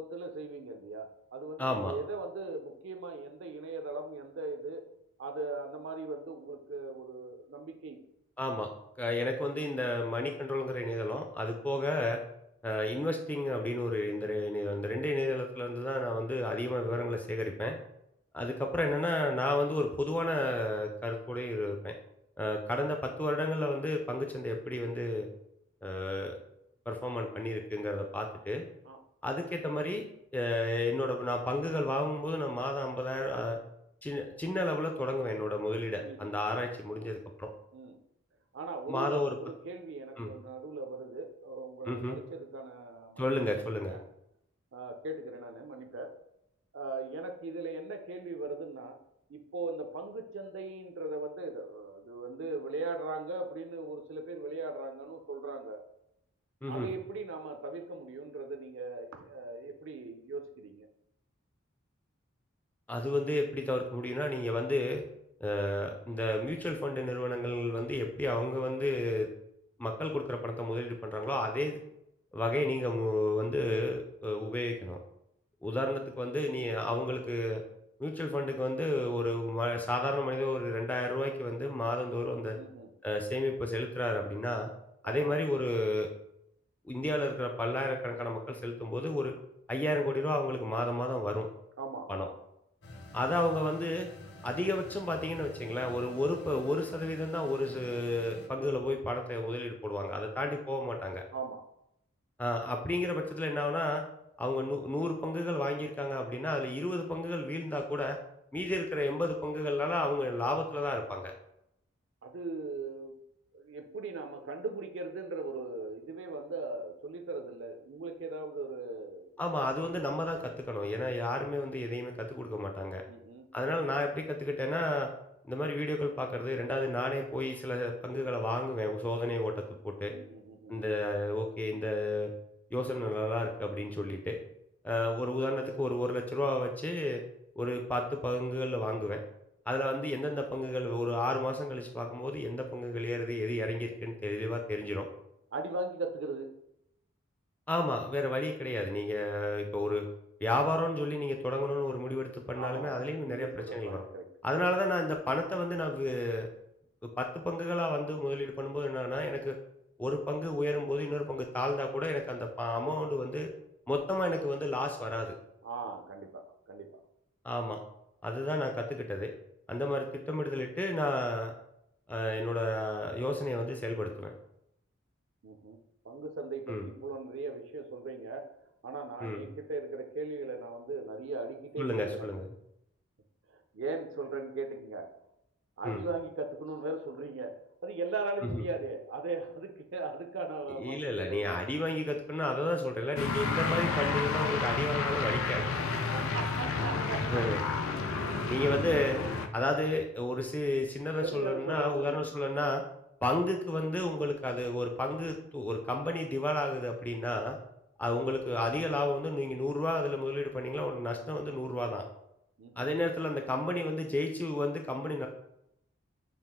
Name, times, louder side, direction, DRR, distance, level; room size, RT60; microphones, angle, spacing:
voice 1, 0.0-4.9 5.2-8.0 28.8-29.0 36.0-36.6 37.0-37.1 37.7-38.0 38.5-43.3 43.5-43.6 43.9-44.0 44.7-46.1 46.7-49.0 49.3-55.8 56.7-60.9 82.5-82.9 85.0-85.4 91.8-92.3 101.3-101.6 112.2-113.2 113.5-119.3 123.1-123.4 130.1-130.8 145.5-146.5 152.6-154.3 162.7-162.9 165.6-167.0 175.4-175.8 176.0-178.6 178.8-182.3 183.5-185.1 185.8-191.6 196.0-197.5 198.1-198.4 201.1-202.2 212.6-213.0, right 3 dB, 65° right, 6 dB, 0.5 m, -39 dB
voice 2, 1.6-2.0 8.4-8.7 9.0-12.2 12.6-17.8 18.3-22.0 22.4-25.3 25.8-26.4 26.9-28.6 29.2-30.0 30.3-33.6 34.0-37.5 38.9-39.4 40.2-40.3 41.9-42.2 43.2-44.0 56.6-56.9 62.9-65.0 65.4-69.3 69.8-71.8 72.3-75.0 75.6-77.6 78.0-82.6 83.0-84.7 85.0-86.1 86.8-89.3 89.7-91.5 92.1-92.3 93.1-94.1 94.4-101.2 102.4-104.0 104.4-108.2 108.5-111.3 119.4-123.0 123.5-125.1 125.5-130.1 130.7-132.3 132.7-134.4 134.8-137.2 137.6-139.2 139.7-145.1 147.7-150.1 150.4-154.0 154.4-156.5 157.0-159.6 160.0-163.5 163.9-165.3 167.4-167.8 168.2-169.3 169.7-171.5 172.1-174.3 176.7-176.9 179.2-179.4 181.8-182.5 185.8-186.0 188.4-188.6 190.7-195.7 197.3-197.6 198.5-199.2 199.5-202.8 203.2-207.6 208.0-212.0 212.8-215.3, left 1 dB, 10° left, 2 dB, 0.3 m, -32 dB
sound 1, 92.8-98.5, left 1 dB, 55° left, 0.7 m, -49 dB
sound 2, 193.2-199.5, left 4 dB, 90° left, 0.5 m, -31 dB
5.7 x 2.4 x 3.5 m, 0.78 s
head